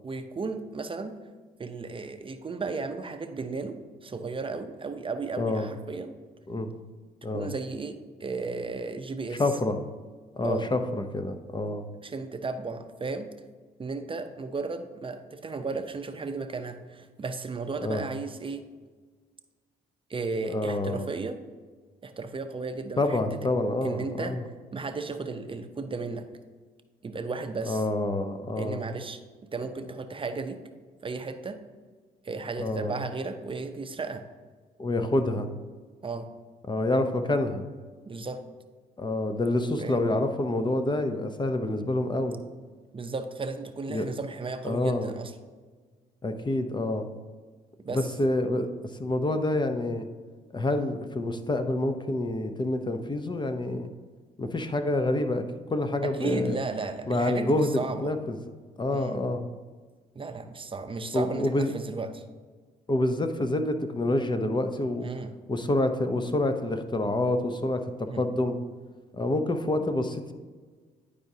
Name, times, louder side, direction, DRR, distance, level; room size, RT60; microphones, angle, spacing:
voice 1, 0.0-1.1 1.6-3.7 4.0-6.1 7.3-9.4 10.4-10.7 12.0-13.3 13.8-18.6 20.1-21.4 22.0-23.2 23.8-24.4 24.7-26.2 27.0-27.8 28.5-29.2 29.5-30.6 31.0-31.6 32.2-34.2 36.0-36.3 38.1-38.4 39.8-40.0 42.9-45.3 47.8-48.1 56.0-58.1 58.9-59.2 60.1-62.2 65.0-65.3 68.1-68.3, right 4 dB, 30° right, 7 dB, 0.6 m, -34 dB
voice 2, 5.4-5.7 6.5-6.7 7.2-7.5 9.4-9.8 10.3-11.9 17.8-18.0 20.5-21.1 23.0-24.4 27.7-28.9 32.6-33.0 34.8-35.5 36.7-37.7 39.0-42.4 43.9-44.1 44.6-45.1 46.2-47.1 47.9-48.7 49.0-50.1 50.5-53.9 54.4-55.4 55.7-56.6 57.1-58.4 58.8-59.5 61.1-61.7 62.9-65.1 65.5-68.6 69.1-70.3, left 2 dB, 25° left, 7 dB, 0.6 m, -27 dB
10.0 x 4.8 x 2.7 m, 1.5 s
supercardioid pair, 65°, 17 cm